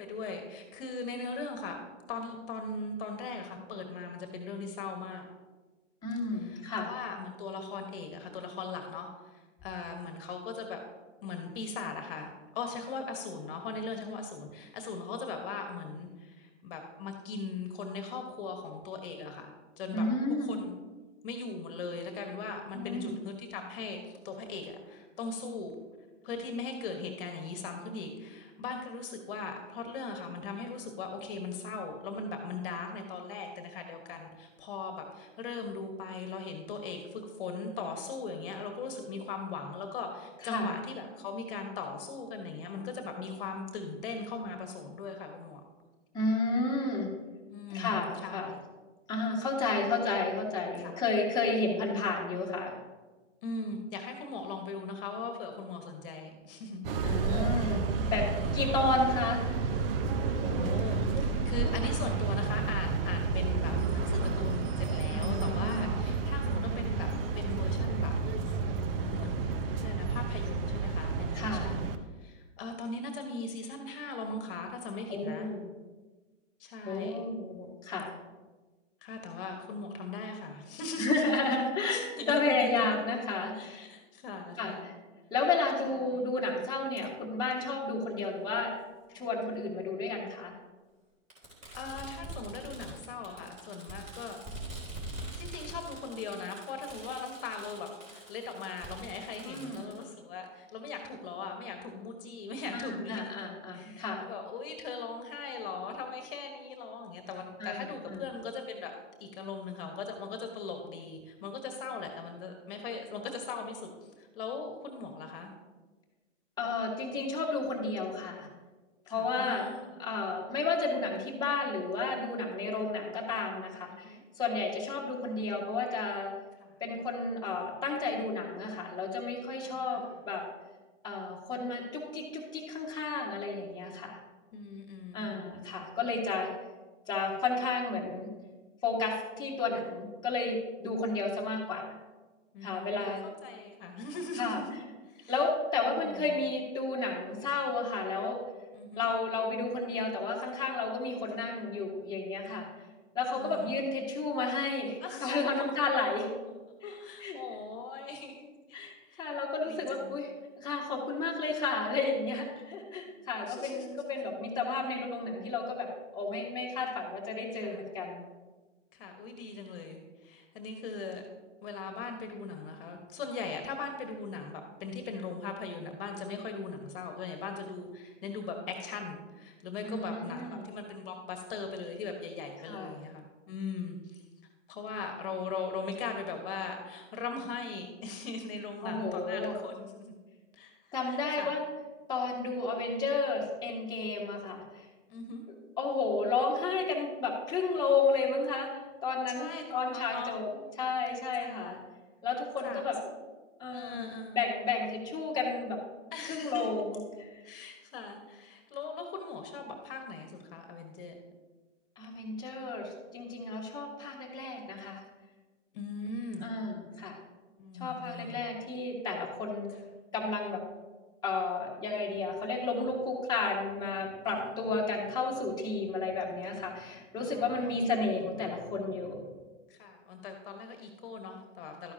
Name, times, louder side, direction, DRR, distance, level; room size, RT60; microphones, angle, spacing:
voice 1, 0.0-1.8 2.1-5.2 6.3-10.8 11.2-20.8 21.2-25.7 26.2-45.6 47.5-48.6 49.7-50.0 50.8-50.9 53.4-56.9 57.5-57.6 58.3-58.7 60.4-67.1 67.3-71.9 72.1-75.5 76.6-77.1 79.0-81.4 81.9-83.0 83.5-85.0 85.8-86.2 91.7-94.4 95.4-103.5 103.7-108.9 109.2-115.5 119.1-119.9 123.9-124.2 126.6-126.8 129.6-130.2 134.5-135.6 142.5-143.1 143.4-144.8 145.1-145.4 145.9-146.4 148.7-149.1 153.3-153.7 155.0-155.7 156.8-159.3 159.7-160.2 163.0-164.0 167.5-167.9 168.9-171.2 171.6-184.2 184.7-190.2 190.5-191.5 195.1-195.4 199.3-200.8 201.4-201.8 202.6-203.2 203.7-204.4 206.1-206.9 207.4-211.1 215.7-216.5 217.6-218.5 219.7-219.8 224.2-224.6 227.2-227.7 229.7-231.9, left 4 dB, 45° left, 4 dB, 1.3 m, -40 dB
voice 2, 6.0-6.9 19.9-20.5 22.7-23.2 40.4-40.7 46.1-47.1 47.7-48.5 49.1-52.8 57.0-57.8 58.1-58.3 58.5-59.7 65.1-65.9 71.3-71.7 75.1-75.7 76.8-78.1 81.0-83.9 84.6-84.9 85.3-88.7 89.1-90.5 99.4-99.9 102.7-104.3 107.6-108.2 116.6-118.5 119.1-119.6 120.0-126.3 126.8-130.4 131.0-134.2 135.1-136.5 137.1-138.3 138.8-141.9 142.6-143.3 144.4-144.6 145.3-148.4 149.0-152.7 153.1-156.3 156.8-156.9 157.2-157.4 158.7-158.9 159.2-160.3 160.6-168.2 179.8-180.7 182.7-183.0 188.8-189.5 190.9-191.6 192.1-194.9 195.8-200.5 200.8-201.8 202.2-203.0 203.6-205.8 206.2-207.4 212.0-215.0 216.4-217.2 217.7-219.7 220.1-220.6 221.2-229.2, left 3 dB, 10° left, -3 dB, 1.6 m, -32 dB
sound 1, 56.8-72.0, right 4 dB, 45° right, 0.9 m, -30 dB
Fireworks, 87.0-87.1 88.2-88.3 89.5-89.6 91.3-100.0, right 1 dB, 20° right, 3.6 m, -44 dB
12.0 x 9.7 x 2.7 m, 1.3 s
hypercardioid pair, 125°, 38 cm